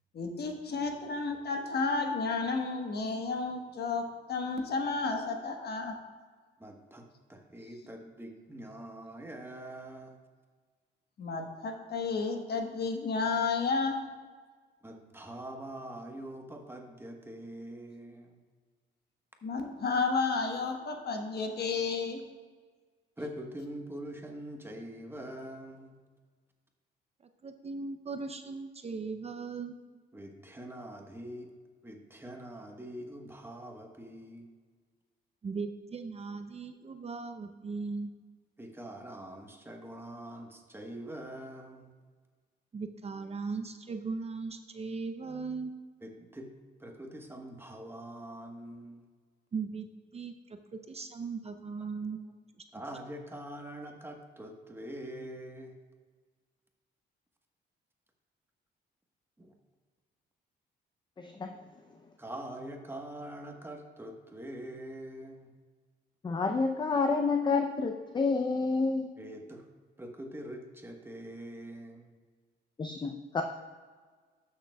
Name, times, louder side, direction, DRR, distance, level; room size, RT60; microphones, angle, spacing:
voice 1, 0.1-5.9 11.2-14.0 19.4-22.2, left 4 dB, 55° left, 4 dB, 1.2 m, -32 dB
voice 2, 6.6-10.2 14.8-18.4 21.6-22.0 23.2-25.9 30.1-31.5 31.8-34.5 38.6-41.9 46.0-46.5 46.8-49.0 51.8-52.2 52.7-55.8 59.4-59.5 62.2-65.5 69.2-69.7 70.0-72.1, right 1 dB, 10° right, 3 dB, 1.1 m, -44 dB
voice 3, 27.4-29.7 35.4-38.1 42.7-45.7 49.5-49.9 50.1-50.6 50.9-52.2, right 4 dB, 30° right, 7 dB, 0.6 m, -38 dB
voice 4, 61.2-61.6 66.2-69.1 72.8-73.4, left 4 dB, 25° left, 5 dB, 0.5 m, -29 dB
12.5 x 6.6 x 2.3 m, 1.5 s
cardioid pair, 90°, 20 cm